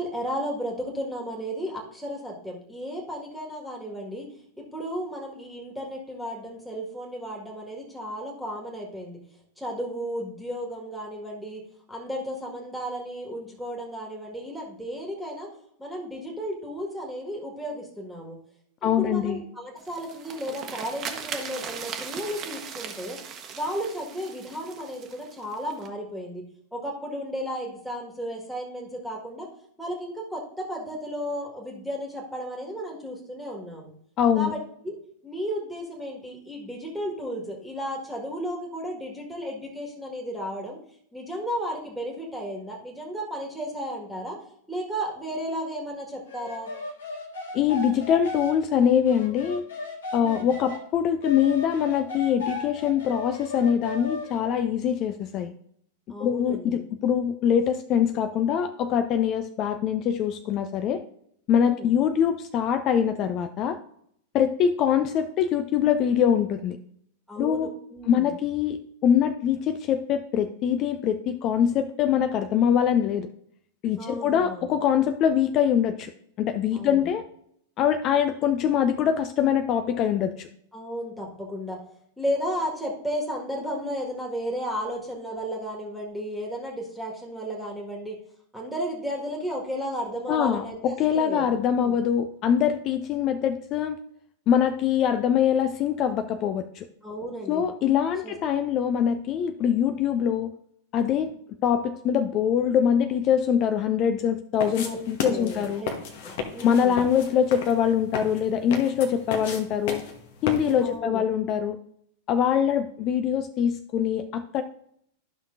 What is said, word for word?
ఎరాలో బ్రతుకుతున్నామనేది అక్షర సత్యం. ఏ పనికైనా కానివ్వండి, ఇప్పుడు మనం ఈ ఇంటర్నెట్ని వాడడం, సెల్ ఫోన్ని వాడడం అనేది చాలా కామన్ అయిపోయింది. చదువు, ఉద్యోగం కానివ్వండి, అందరితో సంబంధాలని ఉంచుకోవడం కానివ్వండి, ఇలా దేనికైనా మనం డిజిటల్ టూల్స్ అనేవి ఉపయోగిస్తున్నాము. ఇప్పుడు మనం అవునండి. పాఠశాలకి లేదా కాలేజీకి వెళ్ళే వెళ్ళే పిల్లల్ని తీసుకుంటే వాళ్ళు చదివే విధానం అనేది కూడా చాలా మారిపోయింది. ఒకప్పుడు ఉండేలా ఎగ్జామ్స్, అసైన్‌మెంట్స్ కాకుండా వాళ్ళకింకా కొత్త పద్ధతిలో విద్యను చెప్పడం అనేది మనం చూస్తూనే ఉన్నాము. అవును. కాబట్టి నీ ఉద్దేశ్యం ఏంటి? ఈ డిజిటల్ టూల్స్ ఇలా చదువులోకి కూడా డిజిటల్ ఎడ్యుకేషన్ అనేది రావడం నిజంగా వారికి బెనిఫిట్ అయిందా? నిజంగా పనిచేశాయంటారా? లేక వేరేలాగా ఏమన్నా చెప్తారా? ఈ డిజిటల్ టూల్స్ అనేవి అండి ఆహ్, ఒకప్పుడుకి మీద మనకి ఎడ్యుకేషన్ ప్రాసెస్ అనేదాన్ని చాలా ఈజీ చేసేసాయి. ఇప్పుడు అవునండి. ఇది ఇప్పుడు లేటెస్ట్ ట్రెండ్స్ కాకుండా ఒక పది ఇయర్స్ బ్యాక్ నుంచి చూసుకున్నా సరే, మనకి హ్మ్. యూట్యూబ్ స్టార్ట్ అయిన తర్వాత ప్రతి కాన్సెప్ట్ యూట్యూబ్‌లో వీడియో ఉంటుంది. ఇప్పుడు అవును. హ్మ్. మనకి ఉన్న టీచర్ చెప్పే ప్రతీదీ, ప్రతి కాన్సెప్ట్ మనకు అర్థమవ్వాలని లేదు. టీచర్ కూడా ఒక ఆ! కాన్సెప్ట్‌లో వీక్ అయ్యి ఉండొచ్చు. అంటే వీక్ అంటే అవును. ఆవిడ ఆయన కొంచెం అది కూడా కష్టమైన టాపిక్ అయ్యుండొచ్చు. అవును. తప్పకుండా. లేదా ఆ చెప్పే సందర్భంలో ఏదైనా వేరే ఆలోచనల వల్ల గానివ్వండి, ఏదన్నా డిస్ట్రాక్షన్ వల్ల గానివ్వండి, అందరి విద్యార్థులకి ఒకేలాగా అర్థం ఆ! అవ్వాలనైతే అస్సలు ఒకేలాగా లేదు. హ్మ్. అర్థమవ్వదు. అందరి టీచింగ్ మెథడ్స్ మనకి అర్థమయ్యేలా సింక్ అవ్వకపోవచ్చు. సో, అవునండి. ఇలాంటి నిజం. టైంలో మనకి ఇప్పుడు యూట్యూబ్‌లో అదే టాపిక్స్ మీద బోలెడు మంది టీచర్స్ ఉంటారు. Hundreds of thousands of okay. Teachers ఉంటారు. మన హ్మ్. లాంగ్వేజ్‌లో చెప్పేవాళ్ళుంటారు. లేదా ఇంగ్లీష్‌లో చెప్పేవాళ్ళుంటారు. హిందీలో అవును. చెప్పేవాళ్ళుంటారు. వాళ్ళ వీడియోస్ తీసుకొని అక్కడ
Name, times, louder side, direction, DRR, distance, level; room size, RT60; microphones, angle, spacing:
voice 1, 0.0-4.3 4.6-9.2 9.6-11.6 11.9-15.5 15.8-18.4 18.8-23.2 23.5-26.4 26.7-29.5 29.8-33.9 34.3-34.9 35.2-40.8 41.1-44.4 44.7-46.7 50.2-50.5 56.1-56.8 61.6-61.9 67.3-68.3 74.0-74.7 76.7-77.0 80.7-81.8 82.2-88.2 88.5-91.5 91.7-92.0 97.0-97.6 98.2-98.3 104.8-105.0 105.3-105.9 106.2-107.1 110.8-111.2, equal, ahead, -2 dB, 1.7 m, -34 dB
voice 2, 18.8-19.4 34.2-34.5 47.5-49.6 50.1-55.5 56.2-61.0 61.5-63.8 64.3-66.8 67.4-67.7 68.1-73.3 73.8-76.1 76.4-77.2 77.8-80.5 90.3-94.0 94.5-96.9 97.5-100.5 100.9-101.3 101.6-105.8 106.6-110.0 110.4-111.8 112.3-114.6, left 8 dB, 35° left, 9 dB, 0.5 m, -23 dB
sound 1, 19.8-25.9, right 7 dB, 30° right, 1.1 m, -38 dB
sound 2, 46.3-50.8 51.2-54.4, left 3 dB, 65° left, 1.7 m, -35 dB
sound 3, 104.6-110.9, left 6 dB, 50° left, 1.1 m, -34 dB
12.0 x 5.9 x 2.6 m, 0.68 s
figure-of-eight pair, 90°, 0 cm